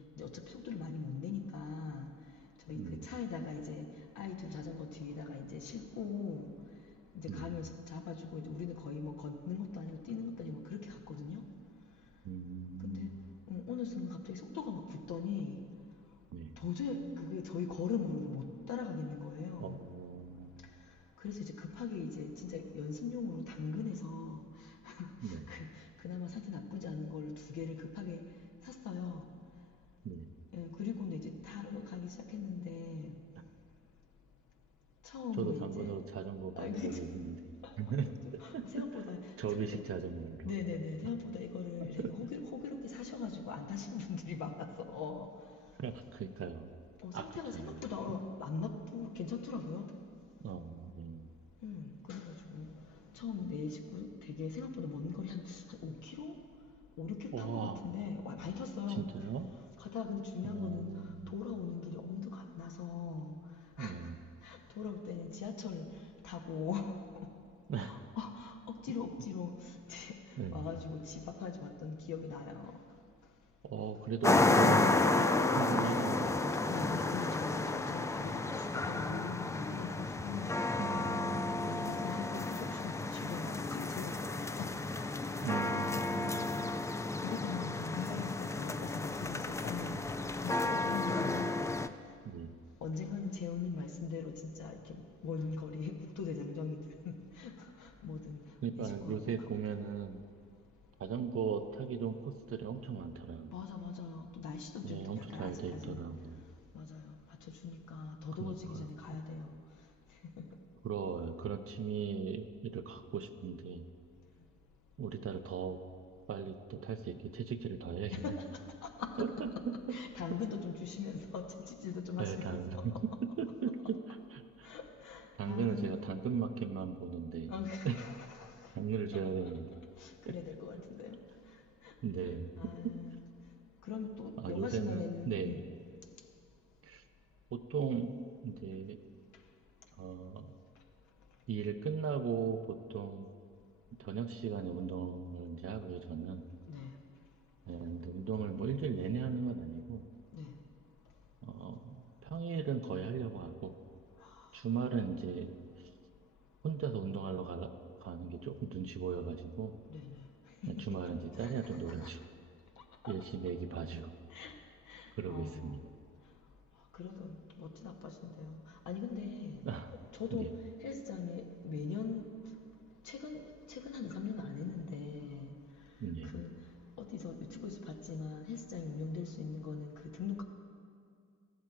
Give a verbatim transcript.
어차피 속도를 많이 못 내니까 저희 음. 그 차에다가 이제 아이들 자전거 뒤에다가 이제 싣고 이제 음. 가면서 잡아주고 이제 우리는 거의 뭐 걷는 것도 아니고 뛰는 것도 아니고 그렇게 갔거든요. 음. 근데 음, 어느 순간 갑자기 속도가 막 붙더니 네. 도저히 그게 저희 걸음으로는 못 따라가겠는 거예요. 어. 그래서 이제 급하게 이제 진짜 연습용으로 당근에서 네. 그나마 상태 나쁘지 않은 걸로 두 개를 급하게 샀어요. 네. 예, 그리고는 이제 타러 가기 시작했는데 처음 저도 당근으로 자전거 타고 있는데 생각보다 접이식 자전거. 네네네 생각보다 이거를 되게 호기로, 호기롭게 사셔가지고 안 타시는 분들이 많아서. 그러니까요. 어, 상태가 아, 생각보다 어, 안 나쁘고 괜찮더라고요. 어, 네. 음, 그래가지고 처음 내 식구 되게 생각보다 먼 거리 한, 한 오 킬로미터? 오, 육 킬로미터 탄 것 같은데 와, 많이 탔어요. 진짜요? 가다가 근데 중요한 음. 거는 돌아오는 길이 엄두가 안 나서 음. 돌아올 때는 지하철 타고 어, 억지로 억지로 네. 와가지고 집 앞까지 왔던 기억이 나요. 어 그래도 언젠가는 재훈님 말씀대로 진짜 이렇게 먼 거리 국도대장정이든 뭐든. 그러니까 요새 보면은 자전거 타기용 코스들이 엄청 많더라고요. 맞아 맞아요. 또 날씨도 좀 네, 엄청 잘 돼 있더라고요. 맞아요. 받쳐주니까 더 더워지기 전에 가야 돼요. 부러워요. 그런 취미를 갖고 싶은데 우리 딸을 더 빨리 또 탈 수 있게 채찍질을 더 해야겠네. 당근도 좀 주시면서 채찍질도 좀 하시면서. 네, 당근은 제가 당근 마켓만 보는데 아, 당근을 줘야 되는데. 그래야 될 것 같은데요. 네. 아, 그럼 또 아, 뭐 하시면 네. 보통 이제 어, 일 끝나고 보통 저녁 시간에 운동을 이제 하고요. 저는. 네. 네, 근데 운동을 뭐 일주일 내내 하는 건 아니고 네. 어, 평일은 거의 하려고 하고 주말은 이제 혼자서 운동하러 가, 가는 게 조금 눈치 보여가지고 네. 주말은 이제 딸이랑 놀아주고 열심히 애기 봐주고 그러고 어, 있습니다. 그래도 멋진 아빠신데요. 아니 근데 저도 네. 헬스장에 매년 최근 최근 한 삼 년 안 했는데 네. 그 어디서 유튜브에서 봤지만 헬스장이 운영될 수 있는 거는 그 등록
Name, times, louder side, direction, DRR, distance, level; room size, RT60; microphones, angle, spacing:
voice 1, 0.2-2.1 2.7-3.9 4.2-6.5 7.1-11.4 12.8-13.2 13.5-15.6 16.6-19.8 21.2-28.2 28.6-29.3 30.5-33.1 35.0-35.9 36.6-37.1 37.6-37.7 38.4-39.8 40.4-45.3 47.0-50.0 51.6-56.4 57.0-59.3 59.8-60.9 61.3-63.4 63.8-64.1 64.4-65.9 66.2-67.3 67.7-72.8 76.7-80.6 81.6-84.8 86.5-86.8 87.2-91.5 92.8-98.4 98.7-99.5 103.5-106.0 106.7-109.5 110.4-110.5 118.1-119.3 119.9-123.0 124.6-126.0 127.5-128.7 129.1-129.5 130.0-131.2 131.8-131.9 132.6-133.2 133.8-135.6 146.7-146.9 150.3-150.5 154.2-154.5 159.9-160.2 160.6-162.1 162.8-163.2 164.3-164.6 164.9-165.9 166.9-169.6 170.1-172.5 173.0-175.5 176.2-176.5 177.0-180.4, left 5 dB, 60° left, 5 dB, 1.0 m, -41 dB
voice 2, 2.8-3.1 7.3-7.6 12.2-13.2 16.3-16.5 19.6-20.6 25.2-25.4 30.0-30.3 35.4-37.3 37.8-38.1 38.5-38.9 39.4-40.5 42.0-42.1 45.8-46.7 47.1-47.8 50.4-51.3 57.3-57.8 59.0-59.5 60.4-61.3 63.8-64.2 67.7-67.9 70.4-70.6 73.6-75.3 75.5-76.8 80.8-82.0 85.4-86.5 92.2-92.5 98.6-100.2 101.0-103.5 104.8-106.4 108.4-108.8 110.8-113.8 115.0-115.8 116.3-118.2 119.2-120.0 122.2-122.7 123.4-124.7 125.4-127.5 127.8-128.0 128.7-129.7 130.3-130.4 132.0-132.5 134.4-135.5 136.8-137.0 137.5-138.1 138.4-139.0 140.0-140.5 141.5-142.6 142.9-143.3 144.0-146.4 147.7-150.0 151.4-153.7 154.5-155.5 156.6-157.7 158.0-159.7 160.7-162.2 163.1-164.1 165.2-165.8 169.6-169.9 170.3-170.5 176.0-176.3, right 6 dB, 40° right, 9 dB, 0.7 m, -38 dB
sound 1, 74.2-91.9, left 2 dB, 10° left, 0.3 m, -32 dB
14.5 x 7.6 x 2.4 m, 2.2 s
hypercardioid pair, 45°, 34 cm